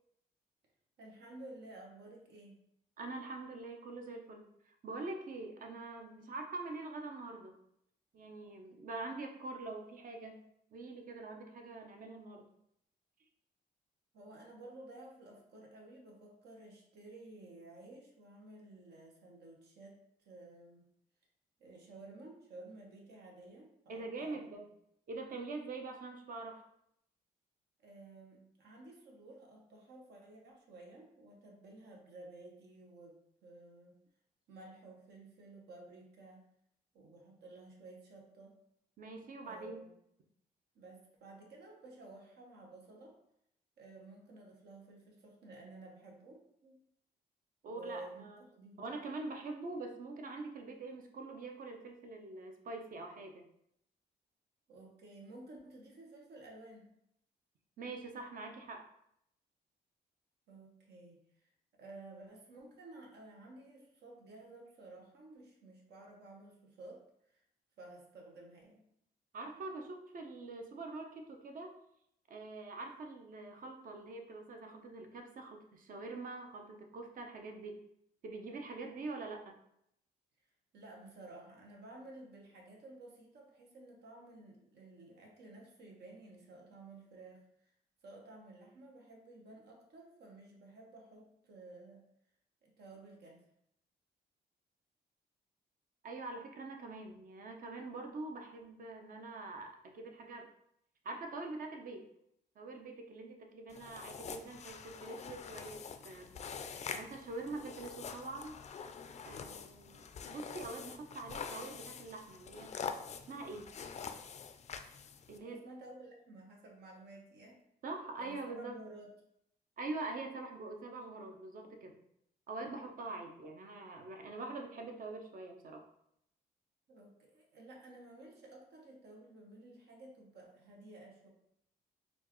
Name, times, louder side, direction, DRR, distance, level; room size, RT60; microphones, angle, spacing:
voice 1, 1.0-2.6 14.1-20.0 20.2-20.8 21.6-24.5 27.8-34.0 34.5-36.4 36.9-38.5 39.4-39.9 40.7-43.2 43.8-46.8 47.6-48.9 54.7-56.9 60.5-61.2 61.7-67.0 67.3-67.4 67.8-68.8 80.7-87.4 88.0-92.0 92.6-93.5 115.4-117.6 118.2-119.1 126.9-131.3, right 2 dB, 75° right, 0 dB, 1.0 m, -53 dB
voice 2, 3.0-7.5 8.1-10.4 10.7-12.4 23.9-24.6 25.1-26.6 39.0-39.9 47.6-48.4 48.8-53.4 57.8-58.8 69.3-71.7 72.3-77.8 78.2-79.5 96.0-100.5 101.0-102.1 102.6-106.4 106.7-108.6 109.2-112.7 113.3-113.7 115.3-115.6 117.8-118.8 119.8-122.0 122.5-125.8, right 3 dB, 55° right, 3 dB, 0.7 m, -44 dB
sound 1, 103.7-115.4, left 6 dB, 40° left, 0.4 m, -46 dB
4.3 x 2.4 x 3.0 m, 0.75 s
cardioid pair, 90°, 17 cm